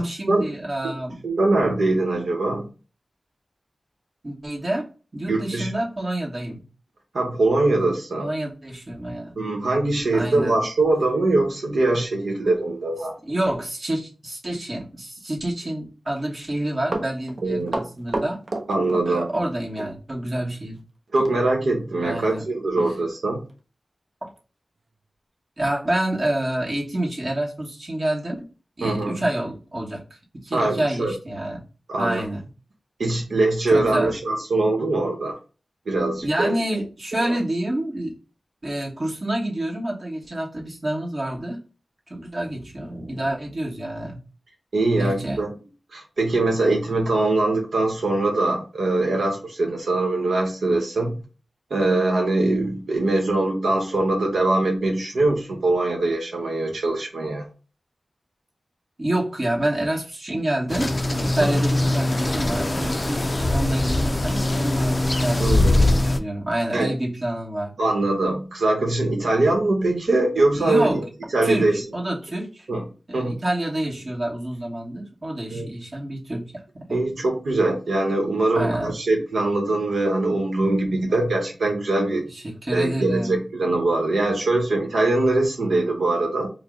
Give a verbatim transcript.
Şimdi Yurt eee dışında neredeydin acaba? neyde? Yurt Yurt dışı. dışında Polonya'dayım. Ha, Polonya'dasın. Polonya'da yaşıyorum yani. Hmm, hangi şehirde? Aynen. Varşova'da mı yoksa diğer şehirlerinde mi? Yok, Szcze- Szczecin. Szczecin adlı bir şehri var. Berlin'e yakın Hmm, sınırda. Eee, anladım. Oradayım yani. Çok güzel bir şehir. Çok merak ettim ya. Kaç Aynen. yıldır oradasın? Ya ben eee, eğitim için, Erasmus için geldim. Hı Üç hı. ay ol- olacak. İki, Ha, iki ay güzel. geçti yani. Anladım. Aynen. Hiç lehçe Çok öğrenme güzel. şansın oldu mu orada? Birazcık olsun. Yani şöyle diyeyim, e, kursuna gidiyorum. Hatta geçen hafta bir sınavımız vardı. Çok güzel geçiyor. İdare ediyoruz yani. İyi ya, güzel. Lehçe. Peki mesela eğitimi tamamlandıktan sonra da e, Erasmus dedin sanırım üniversitedesin. E, hani mezun olduktan sonra da devam etmeyi düşünüyor musun Polonya'da yaşamayı, çalışmayı? Yok ya, ben Erasmus için geldim. İtalya'da bir kız arkadaşım var. Onunla gidip sonra gelmeyi Hmm. düşünüyorum. Aynen öyle Evet, bir planım var. anladım. Kız arkadaşın İtalyan mı peki? Yoksa hani Yok, İtalya'da Türk. O da Türk. Hı, hı, E, hı. İtalya'da yaşıyorlar uzun zamandır. Orada yaşıyor, yaşayan bir Türk yani. İyi, çok güzel. Yani umarım her Aynen. şey planladığın ve hani umduğun gibi gider. Gerçekten güzel bir Teşekkür e, ederim. gelecek planı bu arada. Yani şöyle söyleyeyim. İtalya'nın neresindeydi bu arada?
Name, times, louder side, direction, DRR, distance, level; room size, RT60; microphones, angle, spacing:
voice 1, 0.0-1.2 4.2-6.6 8.2-9.3 10.1-10.6 13.2-18.4 19.0-20.8 22.0-22.5 24.2-24.3 25.6-28.5 28.8-30.0 30.3-31.6 32.0-32.4 33.7-34.1 36.2-38.2 38.6-41.6 42.1-44.2 45.0-45.4 59.0-67.7 70.5-71.1 71.4-72.7 73.1-77.0 78.5-78.9 82.3-83.4, right 1 dB, 35° right, -4 dB, 1.4 m, -28 dB
voice 2, 1.2-2.7 5.3-5.7 7.1-8.3 9.4-13.1 17.4-17.8 18.7-19.3 21.1-23.4 28.8-29.2 30.5-31.1 31.9-32.2 33.0-35.4 35.9-36.5 37.2-37.4 44.7-45.5 45.9-51.2 51.7-57.5 61.4-61.6 65.4-65.9 66.7-66.9 67.8-71.0 71.3-71.8 72.7-72.9 73.1-73.3 75.5-75.7 76.9-82.3 82.7-86.5, right 2 dB, 85° right, 0 dB, 0.9 m, -22 dB
Run, 16.6-19.5 19.8-19.9 21.2-21.4 21.7-21.8 22.3-22.4 22.8-22.9 23.5-23.6, right 2 dB, 55° right, 0.7 m, -30 dB
sound 1, 60.7-66.2, left 1 dB, 30° left, 0.4 m, -22 dB
4.6 x 2.1 x 3.5 m, 0.35 s
wide cardioid pair, 105°, 0 cm